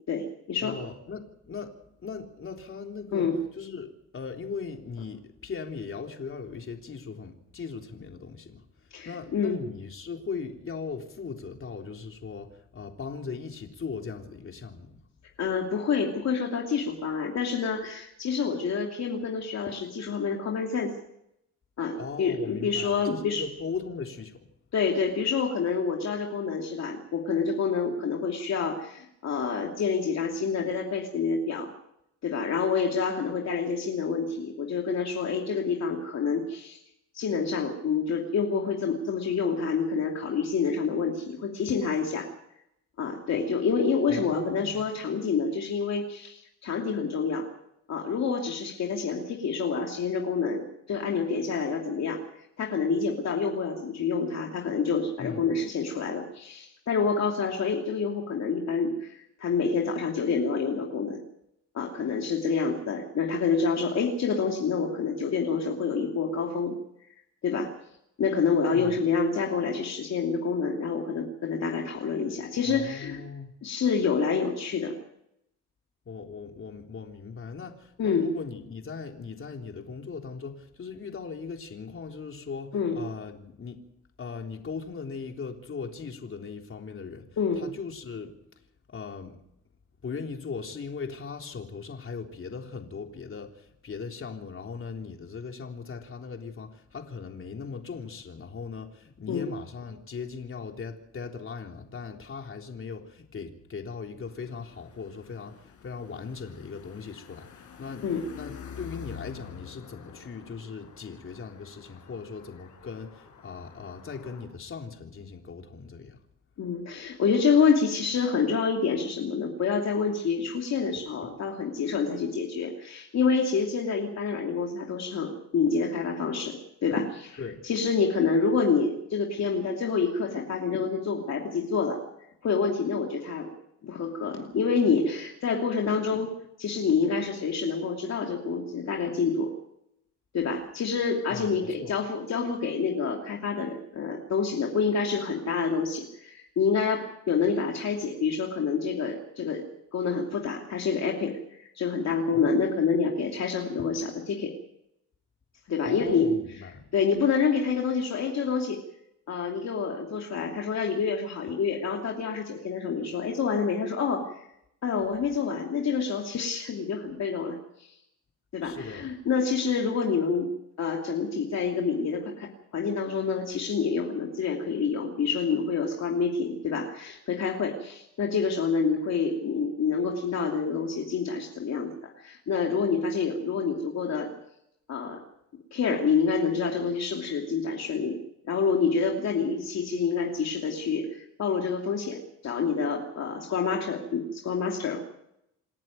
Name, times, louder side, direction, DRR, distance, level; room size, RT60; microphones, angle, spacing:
voice 1, 0.1-0.7 3.1-3.4 8.9-9.6 15.4-20.9 21.8-23.4 24.7-31.7 32.2-36.8 37.1-42.3 43.0-47.5 47.9-52.2 52.6-61.2 61.7-66.7 67.4-67.7 68.2-73.2 73.6-74.9 78.0-78.3 82.7-83.0 87.4-87.6 99.3-99.5 108.0-108.2 116.6-132.0 132.4-133.5 133.8-136.3 136.6-139.5 140.3-149.6 149.9-151.4 151.7-154.5 155.7-156.4 156.9-158.8 159.3-164.4 164.8-167.9 168.5-170.5 170.8-172.5 172.7-181.9 182.2-184.3 184.9-185.2 185.7-188.2 188.4-195.0, left 5 dB, 60° left, 1 dB, 2.9 m, -27 dB
voice 2, 0.6-1.8 2.0-15.0 21.9-24.5 44.1-44.8 55.2-55.5 68.7-69.0 72.6-73.6 76.1-83.8 84.2-88.3 88.9-89.4 90.0-116.2 120.9-121.3 127.4-127.6 141.3-141.9 152.3-152.6 155.8-157.2 168.6-169.1, left 5 dB, 45° left, 3 dB, 3.6 m, -39 dB
sound 1, 104.2-114.4, left 8 dB, 80° left, 5.6 m, -48 dB
28.5 x 11.0 x 9.4 m, 0.77 s
cardioid pair, 90°, 30 cm